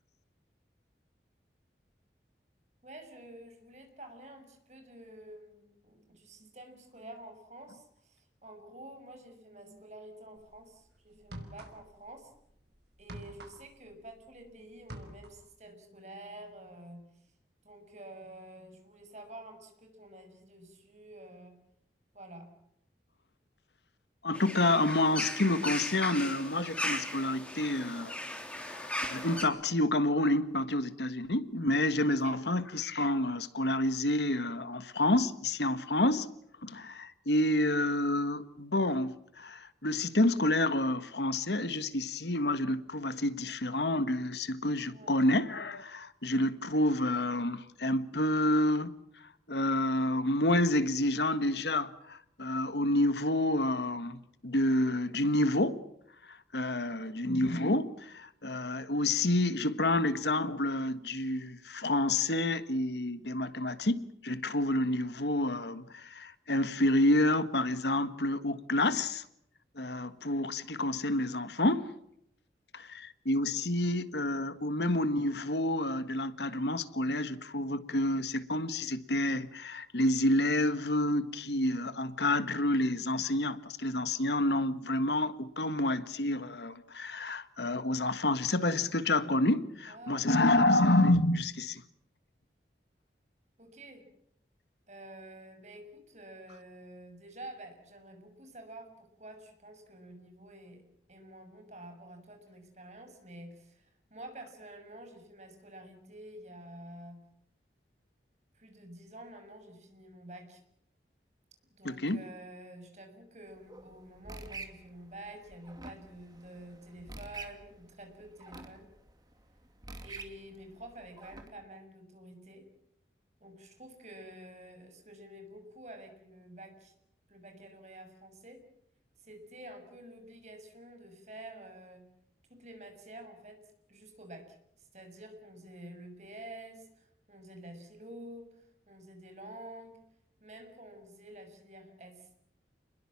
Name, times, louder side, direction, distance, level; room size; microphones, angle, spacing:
voice 1, 2.8-12.3 13.0-17.1 17.6-21.6 22.1-22.5 32.1-32.4 44.9-45.2 56.8-57.2 89.9-90.7 93.6-94.1 94.9-107.3 108.5-110.6 111.7-118.9 120.0-122.7 123.4-126.9 127.3-128.6 129.2-132.0 132.5-133.6 133.9-140.0 140.4-142.3, right 1 dB, 40° right, 6.4 m, -49 dB
sound 1, 10.4-10.6 11.2-12.1 12.3-14.5 14.7-15.5, right 1 dB, 75° right, 5.6 m, -46 dB
voice 2, 24.2-28.1 28.6-36.3 36.6-48.9 49.5-55.8 56.3-69.2 69.7-71.9 72.7-91.8 111.8-112.2, left 1 dB, 75° left, 1.6 m, -29 dB
sound 2, 24.3-29.4, left 1 dB, 5° left, 3.2 m, -37 dB
sound 3, 113.5-121.5, right 3 dB, 20° right, 2.6 m, -49 dB
29.5 x 21.5 x 7.4 m
head